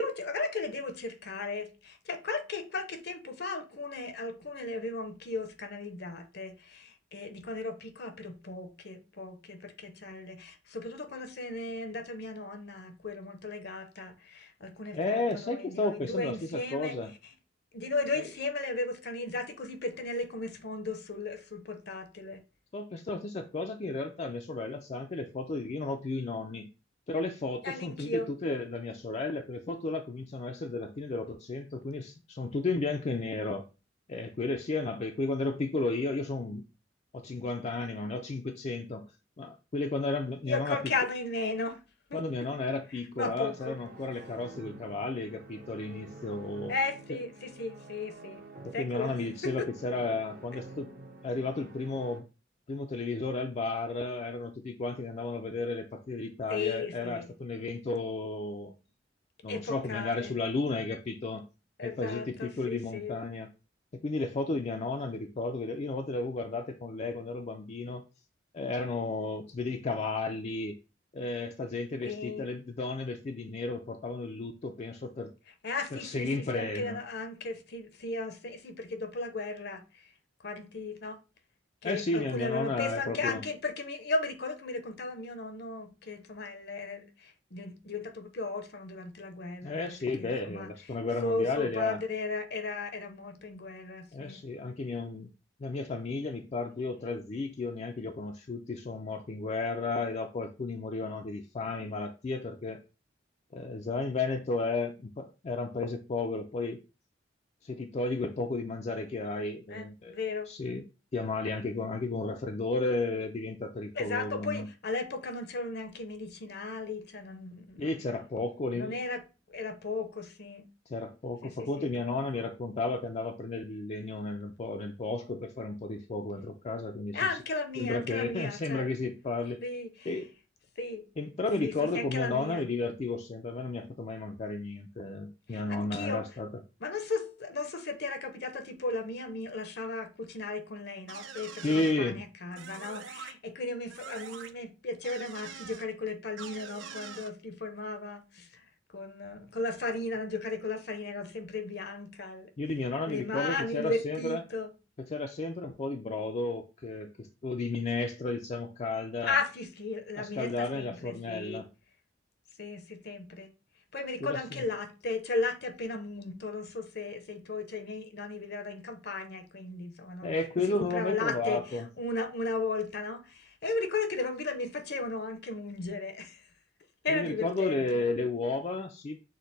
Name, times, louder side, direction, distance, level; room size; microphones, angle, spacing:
voice 1, 0.0-17.0 17.7-22.4 27.6-28.3 40.5-41.8 42.1-42.2 43.1-43.8 46.7-48.4 48.7-49.1 49.4-49.7 56.5-57.3 59.5-60.3 61.8-63.2 72.1-72.5 75.6-79.8 80.4-81.2 81.8-90.7 91.2-94.4 109.7-110.5 113.9-117.9 118.8-119.2 119.5-120.7 121.4-122.4 127.1-128.9 129.6-130.2 130.8-131.1 131.6-132.6 135.5-136.2 136.8-148.6 148.9-152.5 153.0-154.7 159.2-161.6 162.6-163.5 163.9-176.4 177.0-178.0, left 3 dB, 60° left, 0.7 m, -35 dB
voice 2, 14.9-17.1 18.2-18.3 22.7-26.7 27.1-33.7 34.1-36.6 37.1-39.1 39.4-40.9 42.1-46.7 48.6-50.9 51.2-52.3 52.7-58.7 59.4-61.5 61.8-63.5 63.9-68.0 68.5-70.8 71.1-75.3 75.9-77.0 81.8-83.4 89.6-92.0 94.1-95.3 95.6-102.8 103.5-106.8 107.6-110.1 110.5-110.8 111.1-114.7 117.8-119.0 120.9-127.3 127.8-129.6 130.1-130.3 131.2-136.5 141.6-142.2 152.6-154.4 155.0-159.4 160.2-161.7 164.2-164.6 170.2-171.9 177.1-179.2, left 3 dB, 35° left, 0.4 m, -33 dB
sound 1, 43.3-52.2, right 2 dB, 55° right, 0.8 m, -49 dB
sound 2, 141.1-141.9 142.5-143.3 143.9-144.5 145.0-145.8 146.4-147.3, right 6 dB, 80° right, 0.5 m, -44 dB
6.3 x 2.1 x 3.9 m
head